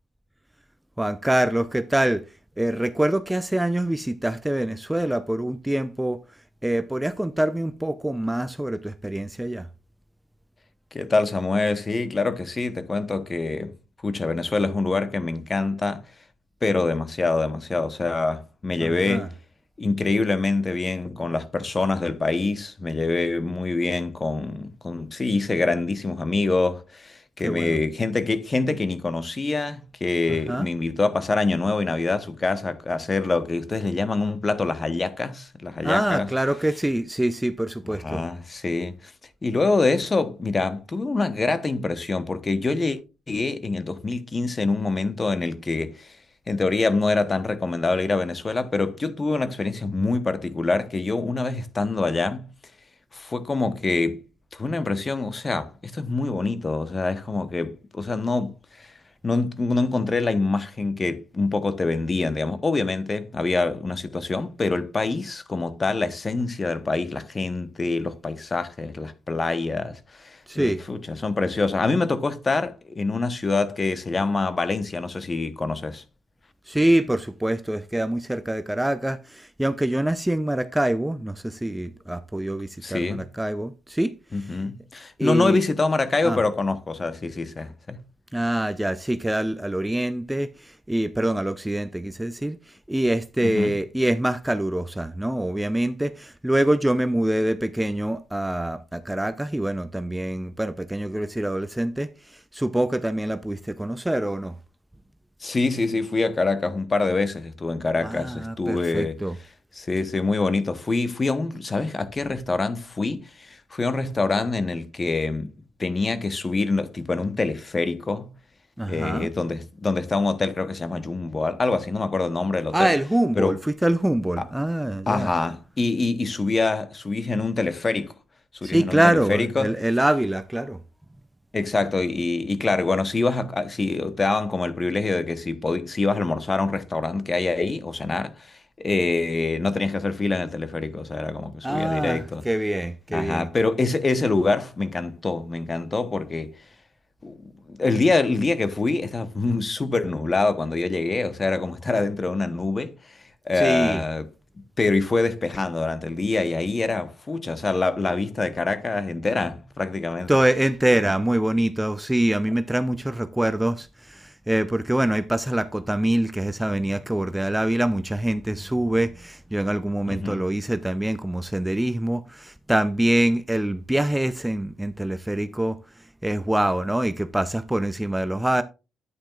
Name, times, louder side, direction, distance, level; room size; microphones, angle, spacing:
voice 1, 1.0-2.2 2.6-6.2 6.6-9.7 18.8-19.3 27.4-27.8 30.5-30.7 35.8-38.2 70.5-70.8 76.7-84.1 85.2-85.6 86.2-86.4 88.3-104.5 108.0-109.3 118.8-119.3 122.7-125.3 128.6-130.8 141.6-143.5 153.6-154.0 160.3-175.8 176.2-178.6, right 1 dB, 10° right, 0.6 m, -25 dB
voice 2, 10.9-13.8 14.0-16.1 16.6-19.3 19.8-36.3 37.8-39.1 39.4-43.0 43.3-46.2 46.5-52.5 53.1-54.2 54.5-58.9 59.2-76.0 82.8-83.3 84.3-88.0 93.4-93.8 105.4-109.2 109.7-115.5 115.8-118.3 118.8-122.9 123.3-123.6 124.4-124.5 125.1-128.1 128.6-129.7 131.5-142.4 143.1-146.5 147.2-154.3 154.6-160.3 170.1-170.4, left 3 dB, 30° left, 1.1 m, -25 dB
9.6 x 8.7 x 2.5 m
supercardioid pair, 55°, 0 cm